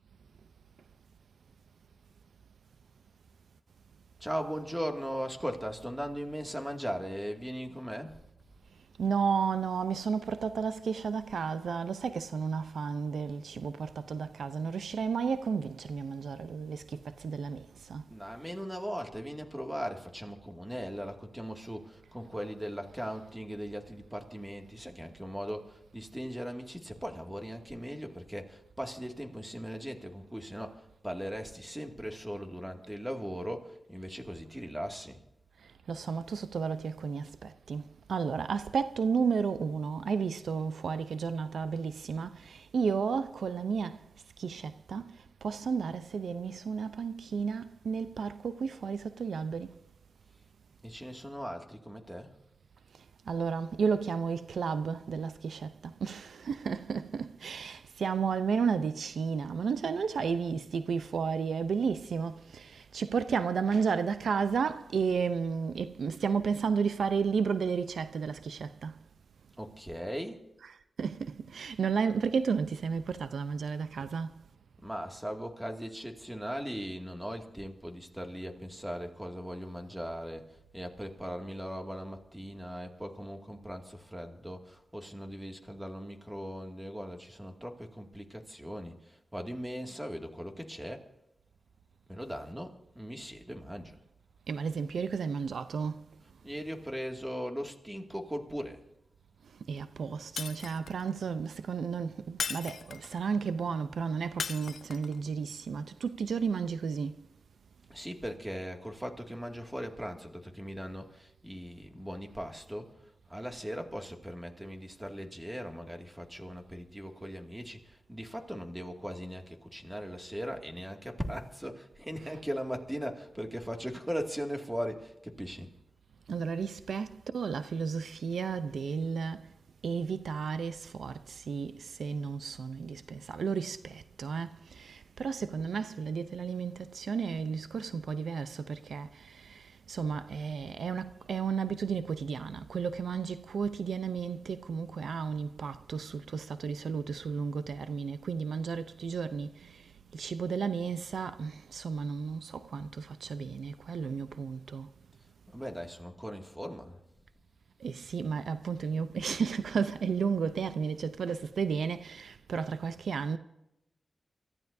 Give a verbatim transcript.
Ciao, buongiorno. Ascolta, sto andando in mensa a mangiare, vieni con me? No, no, mi sono portata la schiscia da casa. Lo sai che sono una fan del cibo portato da casa. Non riuscirei mai a convincermi a mangiare le schifezze della mensa. No, almeno una volta, vieni a provare, facciamo comunella, la contiamo su con quelli dell'accounting e degli altri dipartimenti. Sai che è anche un modo di stringere amicizia, poi lavori anche meglio perché passi del tempo insieme alla gente con cui sennò parleresti sempre e solo durante il lavoro, invece così ti rilassi. Lo so, ma tu sottovaluti alcuni aspetti. Allora, aspetto numero uno. Hai visto fuori che giornata bellissima? Io con la mia schiscetta posso andare a sedermi su una panchina nel parco qui fuori sotto gli alberi. E ce ne sono altri come te? Allora, io lo chiamo il club della schiscetta. Siamo almeno una decina, ma non ci non ci hai visti qui fuori, è bellissimo. Ci portiamo da mangiare da casa e, e stiamo pensando di fare il libro delle ricette della schiscetta. Ok, Non l'hai- perché tu non ti sei mai portato da mangiare da casa? ma salvo casi eccezionali non ho il tempo di star lì a pensare cosa voglio mangiare e a prepararmi la roba la mattina e poi comunque un pranzo freddo o se no devi riscaldarlo al microonde. Guarda, ci sono troppe complicazioni. Vado in mensa, vedo quello che c'è, me lo danno, mi siedo e mangio. E ma ad esempio ieri cosa hai mangiato? Ieri ho preso lo stinco col purè. E a posto, cioè a pranzo, secondo, non- vabbè, sarà anche buono, però non è proprio un'opzione leggerissima. Tu tutti i giorni mangi così. Sì, perché col fatto che mangio fuori a pranzo, dato che mi danno i buoni pasto, alla sera posso permettermi di star leggero, magari faccio un aperitivo con gli amici. Di fatto non devo quasi neanche cucinare la sera e neanche a pranzo e neanche la mattina perché faccio colazione fuori, capisci? Allora, rispetto la filosofia del evitare sforzi se non sono indispensabili, lo rispetto, eh. Però secondo me sulla dieta e l'alimentazione il discorso è un po' diverso perché insomma è, è una- è un'abitudine quotidiana, quello che mangi quotidianamente comunque ha un impatto sul tuo stato di salute sul lungo termine, quindi mangiare tutti i giorni il cibo della mensa, insomma non, non so quanto faccia bene, quello è il mio punto. Vabbè, dai, sono ancora in forma. Eh sì, ma appunto il mio, la cosa è il lungo termine, cioè tu adesso stai bene, però tra qualche anno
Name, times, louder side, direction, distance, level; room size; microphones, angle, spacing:
voice 1, 4.2-8.2 18.1-35.2 50.8-52.3 69.6-70.5 74.8-91.0 92.1-94.0 96.4-98.8 107.9-125.7 155.5-157.0, equal, 10° right, 2.2 m, -39 dB
voice 2, 9.0-18.1 18.5-18.6 35.6-44.1 44.4-49.8 52.9-69.0 70.6-74.4 94.5-96.1 99.4-107.3 122.2-122.4 126.3-129.5 129.8-154.9 157.8-163.4, right 6 dB, 90° right, 0.6 m, -33 dB
Shatter, 100.4-101.1 102.4-103.2 104.4-105.2, left 6 dB, 80° left, 0.6 m, -37 dB
28.0 x 14.5 x 2.7 m
cardioid pair, 70°, 0 cm